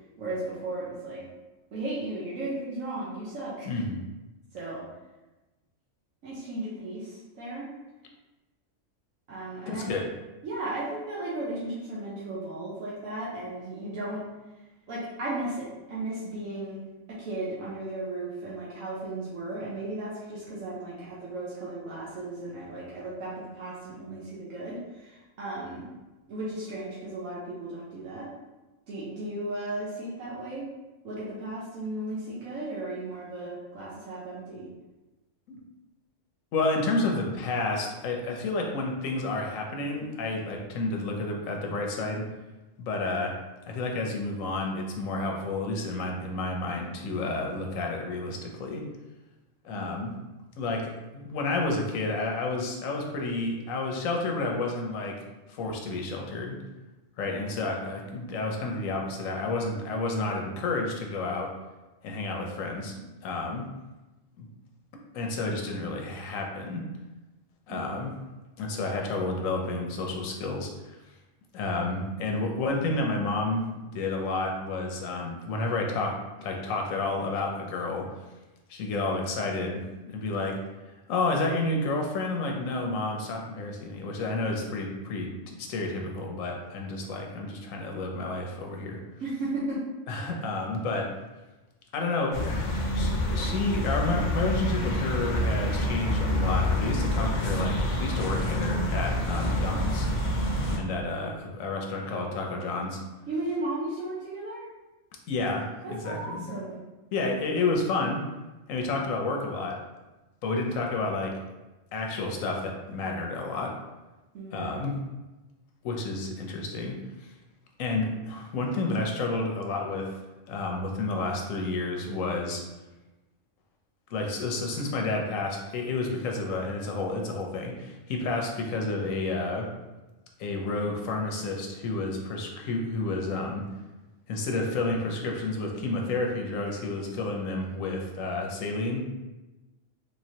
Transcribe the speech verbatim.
Whereas before it was like, we hate you, you're doing things wrong, you suck. Mm-hmm. So, nice change of pace there. Um, That's I, good. Yeah, I think that like relationships are meant to evolve like that, and you don't like. I miss it. I miss being a kid under their roof and like how things were, and maybe that's just because I'm like have the rose-colored glasses and I like I look back at the past and only see the good, um, which is strange because a lot of people don't do that. Do do you uh, see it that way? Look at the past and only see good, or are you more of a glasses half empty? Well, in terms of the past, I, I feel like when things are happening, I like tend to look at the at the bright side. But uh, I feel like as you move on, it's more helpful, at least in my in my mind, to uh, look at it realistically. Um, like when I was a kid, I, I was I was pretty I was sheltered, but I wasn't like forced to be sheltered, right? And so I, I was kind of the opposite. I wasn't I was not encouraged to go out and hang out with friends. Um, And so it just didn't really happen. Um, and so I had trouble developing social skills. Um, and w- one thing that my mom did a lot was um, whenever I talked like talked at all about a girl, she'd get all excited and be like, "Oh, is that your new girlfriend?" I'm like, "No, Mom, stop embarrassing me," which I know is pretty pretty stereotypical, but I'm just like, I'm just trying to live my life over here. um, but I don't know. She, our, my, my relationship with her has changed a lot. We used to talk to her, like, we used to work together at um, John's and at uh, a restaurant called Taco John's. You and your mom used to work together? Yeah, That's exactly. Awesome. Yeah, it, it was fun, and we talked about work a lot, but we didn't talk about, like, actual stuff that mattered a lot, mm-hmm. um, which is interesting. And one thing that I struggled a lot with um, within the last three years was like so, so since my dad passed, it, it was because of a and it's a whole it's a whole thing. He passed because of a uh, a rogue pharmacist who was prescri- who was um, instead of filling prescriptions with chemotherapy drugs, he was filling them with uh, saline.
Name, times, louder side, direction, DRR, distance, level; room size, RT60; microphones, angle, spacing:
voice 1, 0.2-1.2 1.7-3.7 4.5-4.9 6.2-7.7 9.3-9.9 10.4-14.2 14.9-16.8 17.1-25.9 26.3-28.3 28.9-30.7 31.0-34.7 49.7-50.0 57.4-57.6 67.7-68.0 89.2-89.8 103.3-104.7 105.8-106.8 114.3-114.7, right 2 dB, 80° right, -7 dB, 1.1 m, -35 dB
voice 2, 3.7-4.0 9.7-10.0 35.5-35.6 36.5-42.3 42.8-43.3 43.7-48.8 49.6-50.1 50.6-55.1 55.5-56.6 57.2-61.5 62.0-62.9 63.2-63.6 64.4-64.5 65.1-66.8 67.7-68.1 68.6-71.0 71.5-78.1 78.7-80.6 81.1-89.0 90.1-91.1 91.9-100.1 100.7-103.0 105.3-106.5 107.1-108.2 108.7-109.8 110.4-111.3 111.9-113.7 114.5-114.9 115.8-117.3 117.8-120.1 120.5-122.6 124.1-129.7 130.4-133.7 134.3-139.0, left 2 dB, 85° left, 1 dB, 1.1 m, -30 dB
sound 1, 92.3-100.8, left 1 dB, 60° left, 0.5 m, -27 dB
3.5 x 3.1 x 2.7 m, 1.1 s
omnidirectional pair, 1.3 m